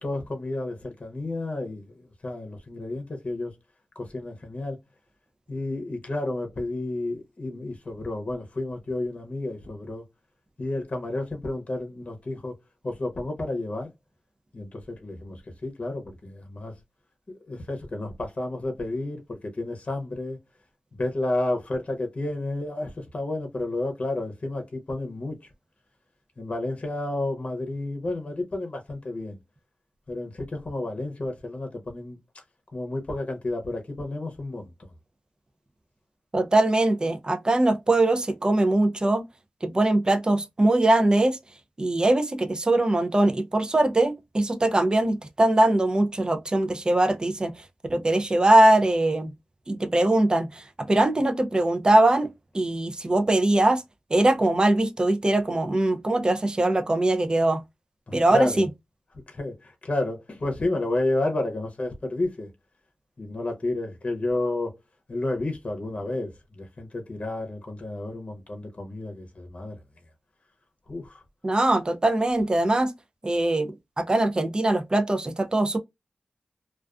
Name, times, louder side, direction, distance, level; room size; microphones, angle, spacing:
voice 1, 0.0-3.5 4.0-4.8 5.5-10.0 10.6-12.6 12.8-13.9 14.5-16.7 17.3-20.4 20.9-25.4 26.4-29.4 30.1-32.2 32.7-34.9 58.1-58.6 59.3-62.5 63.2-64.7 65.1-69.8 70.9-71.2, left 2 dB, 50° left, 0.7 m, -31 dB
voice 2, 36.3-39.2 39.6-41.4 41.8-47.5 47.9-49.3 49.7-53.8 54.1-57.6 58.1-58.7 71.4-72.9 73.2-73.7 74.0-75.8, right 1 dB, 30° right, 0.4 m, -21 dB
2.3 x 2.3 x 2.3 m
cardioid pair, 50°, 3 cm